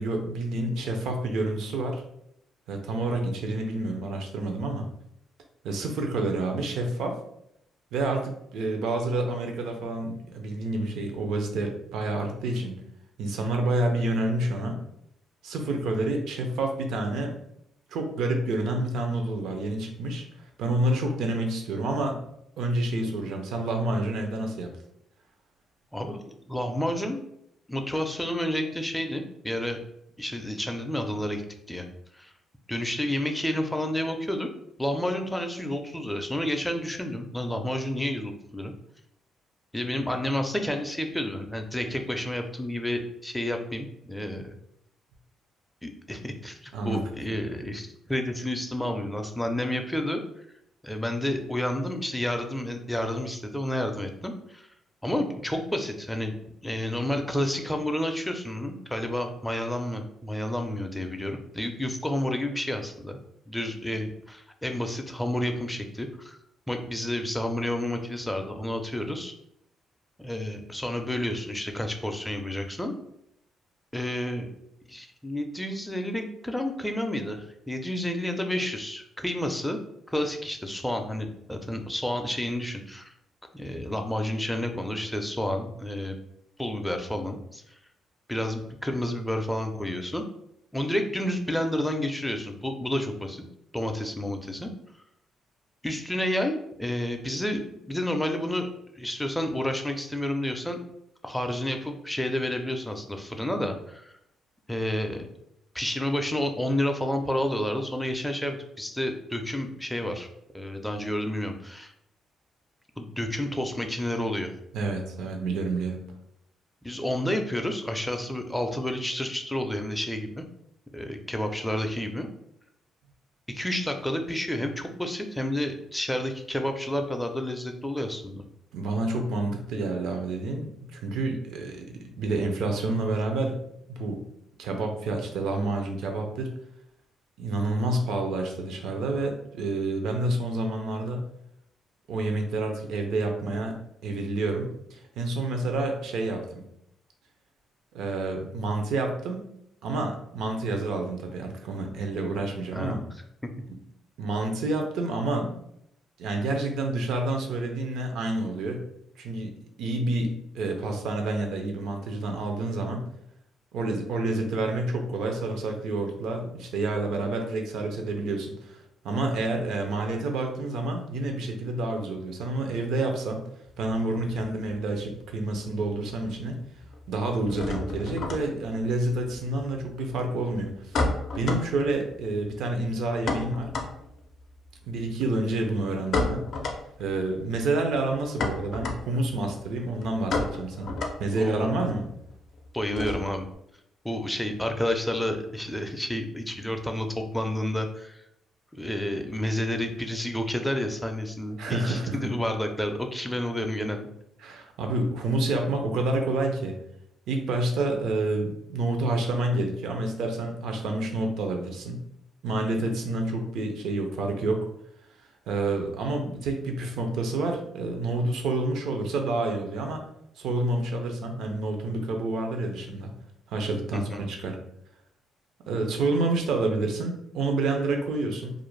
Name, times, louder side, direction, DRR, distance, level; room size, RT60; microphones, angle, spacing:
voice 1, 0.0-2.0 2.7-4.9 5.6-7.2 7.9-12.7 13.2-14.8 15.4-17.3 17.9-20.2 20.6-22.2 22.6-24.8 46.7-47.0 114.7-116.0 128.7-131.8 132.1-133.5 133.9-134.2 134.6-136.5 137.4-141.2 142.1-143.7 144.0-146.6 147.9-149.4 149.8-153.0 154.2-155.6 156.2-158.8 159.2-159.5 159.8-163.0 163.7-168.8 169.0-173.4 173.8-176.6 177.1-181.0 181.3-183.7 184.8-186.4 187.0-190.9 191.2-192.1 201.6-202.2 204.4-206.7 207.3-212.0 212.4-214.6 215.5-220.0 220.4-223.1 223.5-224.6 225.7-228.5, right 2 dB, 80° right, 4 dB, 0.5 m, -28 dB
voice 2, 25.9-27.2 27.7-29.8 30.2-31.4 31.7-31.8 32.1-32.3 32.7-34.5 34.8-38.7 39.7-44.5 45.8-50.2 50.8-54.7 55.0-56.3 56.6-63.2 63.5-66.4 66.7-69.3 70.2-72.9 73.9-74.5 74.9-79.8 80.1-83.1 83.5-86.2 86.6-87.6 88.3-90.2 90.7-93.4 93.7-94.7 95.8-98.7 99.0-100.8 101.2-104.1 104.7-105.3 105.7-110.3 110.5-111.9 113.0-114.5 116.8-120.5 120.9-122.3 123.5-128.4 152.7-153.1 191.3-191.8 192.7-193.5 194.0-198.2 198.7-204.1 223.9-224.2, left 1 dB, 5° left, 4 dB, 0.4 m, -30 dB
sound 1, 173.7-175.3 175.6-176.3 176.5-193.5, left 3 dB, 70° left, 0.4 m, -33 dB
2.4 x 2.1 x 3.1 m, 0.76 s
cardioid pair, 90°, 0 cm